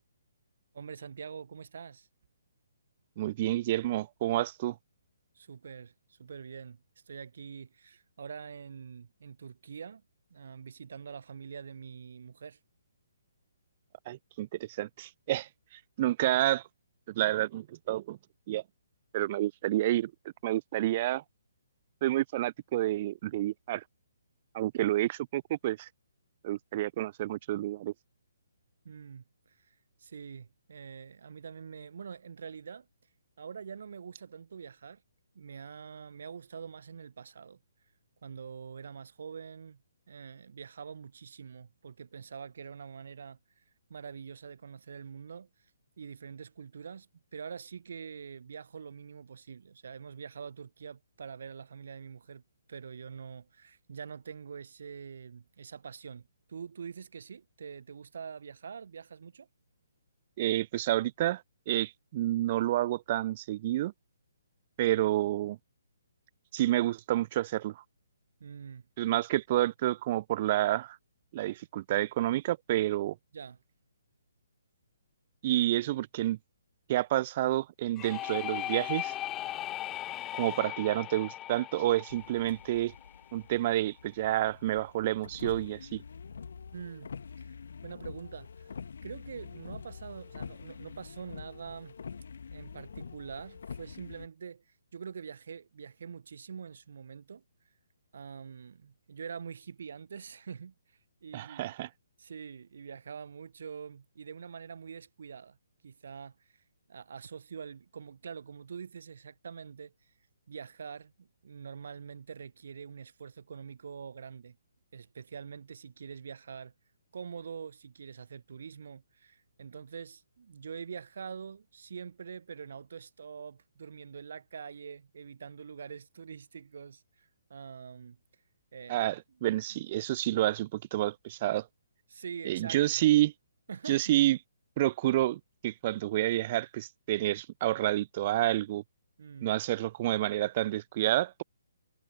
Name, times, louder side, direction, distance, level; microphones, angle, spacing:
voice 1, 0.7-2.1 5.3-10.0 10.3-12.6 28.8-32.9 33.4-35.0 35.3-37.6 38.2-39.8 40.1-43.4 43.9-45.5 46.0-52.4 52.7-59.5 68.4-68.8 73.3-73.6 86.7-87.1 87.4-87.6 87.8-88.7 89.0-92.0 92.5-97.4 98.1-100.7 101.2-101.7 102.2-105.6 105.8-106.6 106.9-109.9 110.5-114.6 114.9-116.7 117.1-128.2 128.7-129.1 129.7-129.8 132.1-133.0 133.7-134.1 139.2-139.6, right 6 dB, 55° right, 0.9 m, -45 dB
voice 2, 3.2-4.8 14.1-16.6 17.1-18.2 18.5-18.6 19.1-20.1 20.4-21.2 22.0-23.8 24.5-25.9 26.4-27.9 60.4-61.4 61.7-63.9 64.8-65.6 66.5-67.8 69.0-71.0 71.3-73.2 75.4-76.4 76.9-79.1 80.4-82.9 83.3-86.0 101.3-101.9 128.9-131.7 132.5-133.3 133.9-134.4 134.8-138.8 139.4-141.4, right 14 dB, 35° right, 0.5 m, -29 dB
sound 1, 78.0-83.6, left 14 dB, 15° left, 0.6 m, -38 dB
sound 2, 82.1-94.3, left 6 dB, 55° left, 1.4 m, -46 dB
figure-of-eight pair, 135°, 0 cm